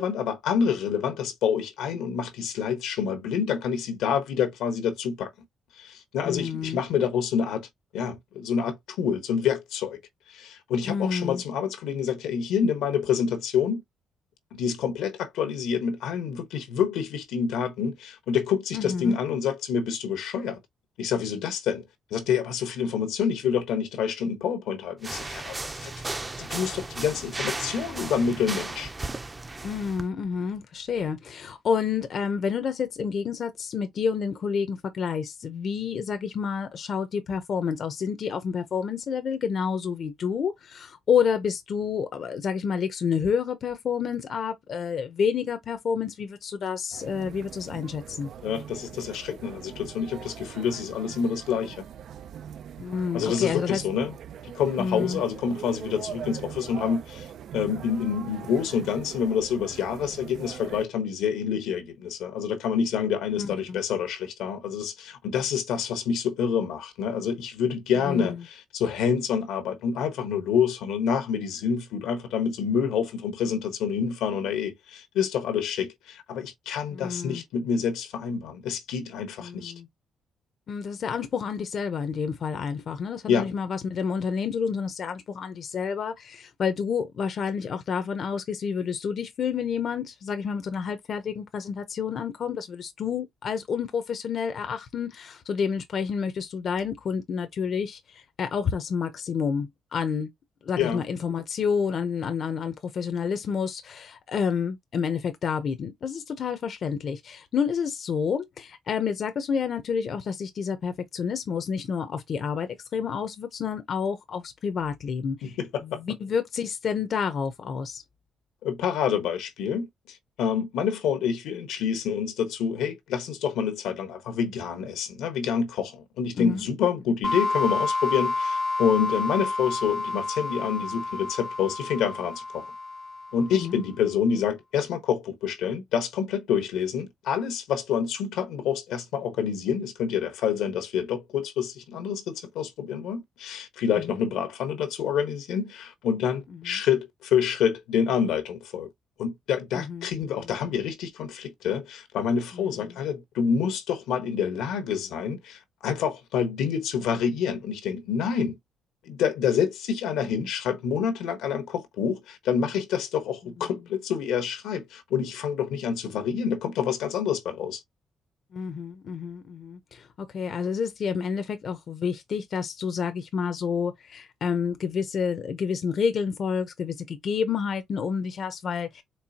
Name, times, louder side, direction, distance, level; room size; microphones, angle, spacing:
voice 1, 0.0-5.3 5.8-7.7 7.9-10.0 10.3-13.8 14.5-20.6 21.0-21.8 22.1-28.9 48.4-51.9 53.1-54.1 54.4-57.3 57.5-79.7 83.3-83.5 100.8-101.0 115.4-116.0 118.6-132.7 133.3-148.9 149.2-158.6 159.0-167.8, left 7 dB, 90° left, 1.2 m, -27 dB
voice 2, 6.2-6.8 10.8-11.4 18.7-19.2 29.6-48.3 52.8-53.8 54.8-55.2 63.4-63.8 68.1-68.4 76.9-77.4 79.4-79.9 80.7-100.3 100.6-118.0 126.4-126.7 133.5-133.8 143.9-144.2 149.7-150.1 150.4-150.5 152.5-152.7 168.5-179.0, left 6 dB, 55° left, 0.7 m, -29 dB
sound 1, 25.0-30.0, right 2 dB, 20° right, 0.6 m, -35 dB
sound 2, 46.9-60.8, right 8 dB, 70° right, 0.5 m, -41 dB
sound 3, 127.2-133.7, left 3 dB, 20° left, 0.6 m, -30 dB
4.6 x 3.3 x 2.8 m
cardioid pair, 90°, 0 cm